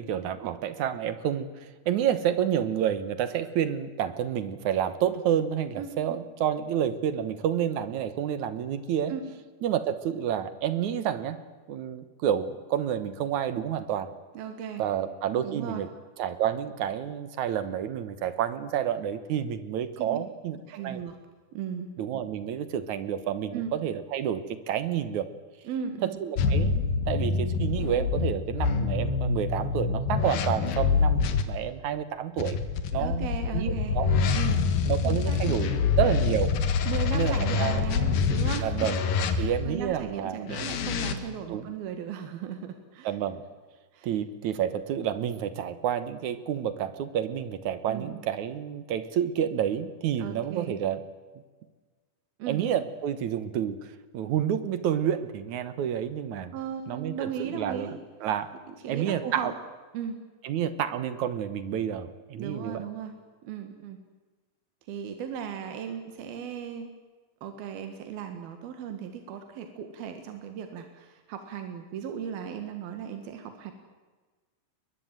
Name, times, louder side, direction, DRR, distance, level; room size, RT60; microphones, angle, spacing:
voice 1, 0.0-9.1 9.6-11.4 11.7-14.1 14.8-15.9 16.2-21.0 22.0-25.3 26.0-32.6 32.9-34.1 34.9-36.5 37.1-37.8 38.6-39.0 39.4-40.4 41.5-41.7 43.0-43.4 44.0-51.0 52.5-56.5 56.9-58.5 58.9-59.5 60.4-62.8, right 9 dB, 65° right, 12 dB, 2.3 m, -29 dB
voice 2, 5.8-6.2 9.1-9.2 14.4-14.8 15.4-15.8 20.0-20.2 20.7-21.2 21.5-21.9 23.5-23.7 25.7-26.2 33.0-34.0 34.3-35.8 36.9-38.9 39.3-43.1 43.9-44.1 47.9-48.2 50.2-50.7 52.4-52.6 56.5-58.0 58.7-59.5 59.9-60.2 62.4-63.1 63.4-64.0 64.9-66.9 67.4-73.7, right 8 dB, 85° right, 7 dB, 3.5 m, -37 dB
granular synthesizer ink, 26.4-31.4 32.4-39.7 40.5-41.1, left 5 dB, 70° left, 3.3 m, -26 dB
22.0 x 21.5 x 9.1 m, 1.3 s
omnidirectional pair, 4.2 m